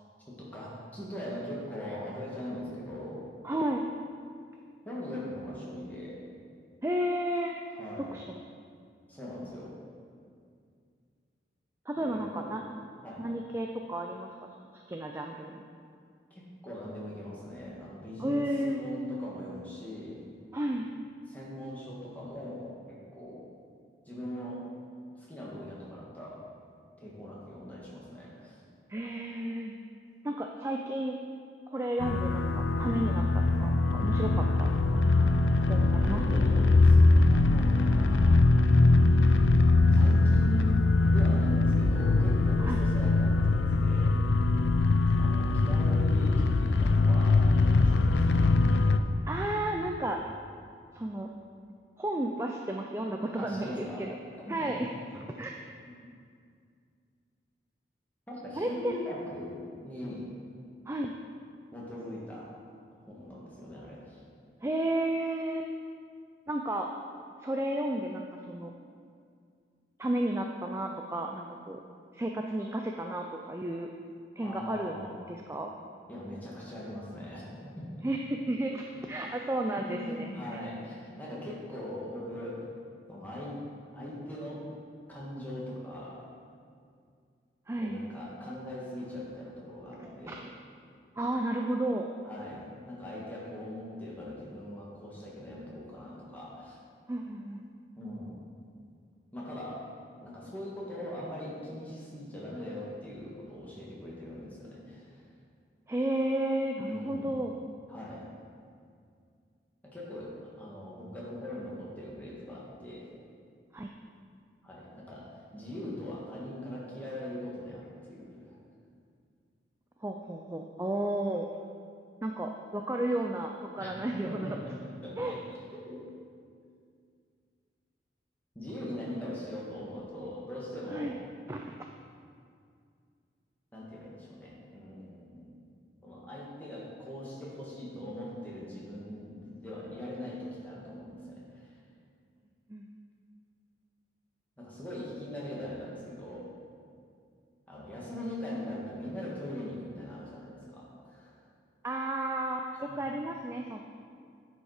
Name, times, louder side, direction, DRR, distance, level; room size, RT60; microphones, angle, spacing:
voice 1, 0.3-3.3 4.8-6.2 7.8-8.1 9.1-9.7 12.0-12.5 13.0-13.3 16.3-20.3 21.3-23.4 24.0-24.7 25.1-26.4 27.0-28.6 36.0-38.5 39.9-44.2 45.2-48.7 53.4-54.1 54.4-54.9 58.3-60.3 61.7-62.5 63.0-64.2 74.4-75.2 76.1-77.9 79.8-82.6 83.1-83.6 83.9-84.7 85.1-86.2 87.8-90.5 92.2-96.8 98.0-98.4 99.3-99.8 100.2-105.2 106.8-107.4 107.9-108.3 109.8-113.1 114.6-118.6 123.8-123.9 124.2-126.1 128.5-131.3 133.7-135.4 136.0-141.6 144.6-146.5 147.7-151.4 152.9-153.0, left 1 dB, 10° left, -6 dB, 1.6 m, -41 dB
voice 2, 3.4-3.8 6.8-7.5 8.1-8.4 11.9-12.6 13.2-14.5 14.7-15.5 18.2-18.8 20.5-20.9 28.9-29.8 30.2-31.2 31.7-33.2 33.6-35.0 35.7-36.8 42.6-42.8 49.3-50.2 50.9-51.3 52.0-54.1 54.5-54.9 55.1-55.5 58.6-58.9 60.9-61.1 64.6-65.7 66.5-66.9 67.4-68.7 70.0-71.8 72.1-73.9 74.4-75.0 75.3-75.7 78.0-80.6 87.7-88.0 90.3-90.5 91.2-92.0 97.1-97.6 105.9-107.5 113.7-113.9 120.0-121.5 122.2-124.5 125.2-125.4 130.9-131.1 131.5-131.7 142.7-142.9 151.8-153.8, right 1 dB, 15° right, 2 dB, 0.3 m, -32 dB
sound 1, 32.0-49.0, left 3 dB, 85° left, 0.4 m, -22 dB
9.9 x 5.3 x 4.9 m, 2.2 s
head